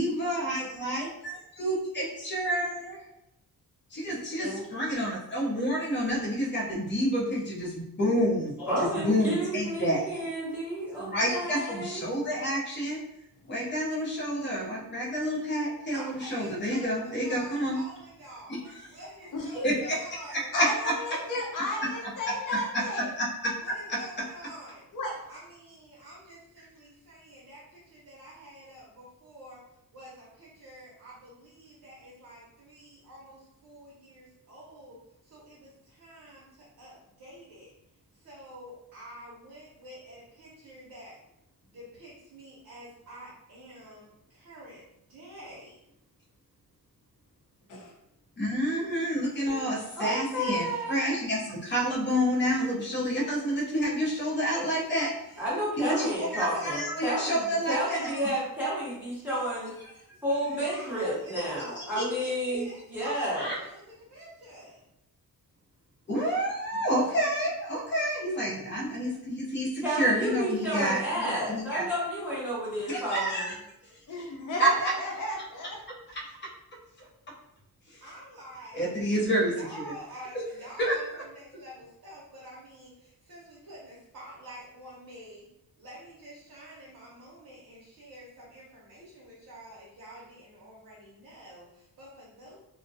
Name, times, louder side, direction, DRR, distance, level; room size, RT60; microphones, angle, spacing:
voice 1, 0.0-3.0 3.9-8.5 8.8-10.1 11.0-13.0 13.5-17.8 18.7-18.9 19.6-19.9 20.3-20.9 23.2-23.3 48.4-55.1 55.8-58.1 61.6-62.1 63.4-63.6 66.1-71.9 72.9-73.5 74.6-74.7 77.0-77.1 77.9-78.0 78.7-79.9 80.8-80.9, equal, 30° left, -4 dB, 0.7 m, -29 dB
voice 2, 8.7-12.0 49.5-49.6 50.0-51.0 55.4-59.7 60.2-63.5 69.8-73.5, equal, 5° right, -9 dB, 0.9 m, -31 dB
voice 3, 15.9-20.7 21.1-22.0 23.6-24.9 25.3-29.6 29.9-37.7 38.1-41.2 41.6-44.8 45.1-45.8 54.5-55.2 56.0-56.9 57.8-58.5 60.5-64.8 78.0-79.0 79.5-85.5 85.8-92.5, right 1 dB, 55° right, -6 dB, 0.8 m, -47 dB
voice 4, 19.3-19.7 20.5-23.1 24.9-25.1 47.7-47.9 74.1-75.8, left 1 dB, 60° left, -3 dB, 0.8 m, -33 dB
2.2 x 2.1 x 2.6 m, 0.81 s
wide cardioid pair, 135°, 36 cm